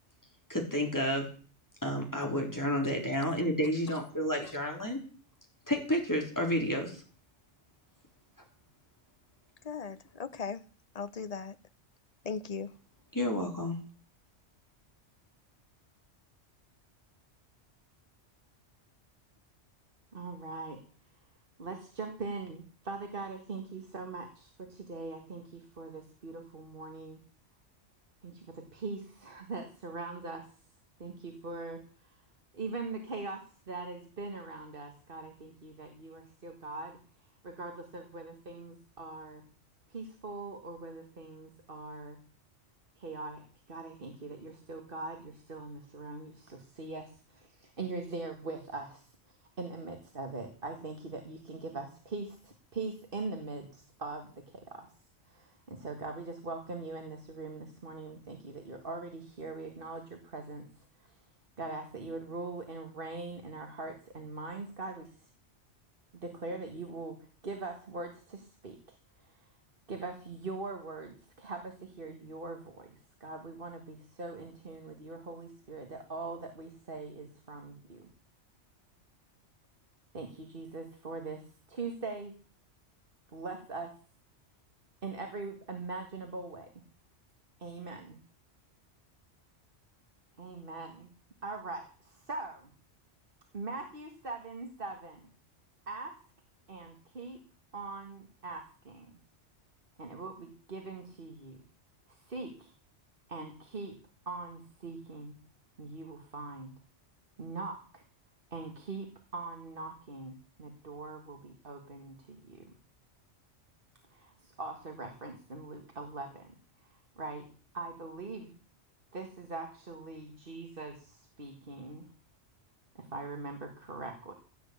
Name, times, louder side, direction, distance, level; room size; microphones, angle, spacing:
voice 1, 0.5-1.2 1.8-5.0 5.7-7.0 13.1-13.8, equal, 15° left, 3.6 m, -30 dB
voice 2, 9.6-10.6 10.9-11.6 12.2-12.7, left 5 dB, 40° left, 0.7 m, -38 dB
voice 3, 20.1-20.8 21.6-27.2 28.2-30.5 31.0-32.2 32.5-37.0 37.4-39.4 39.9-42.2 43.0-54.9 55.2-60.7 61.0-61.2 61.6-65.3 66.2-67.2 67.4-68.8 69.2-69.5 69.9-78.1 80.1-82.3 83.3-83.9 85.0-86.7 87.6-88.2 90.4-91.1 91.4-92.7 93.5-95.3 95.9-96.2 96.7-97.4 97.7-99.2 100.0-101.6 102.1-102.7 103.3-104.0 104.3-105.3 105.8-106.7 107.4-108.0 108.5-112.7 114.1-116.5 116.8-117.5 117.7-118.5 119.1-122.1 122.9-124.3, right 3 dB, 50° right, 1.9 m, -42 dB
16.5 x 6.4 x 8.7 m
omnidirectional pair, 1.2 m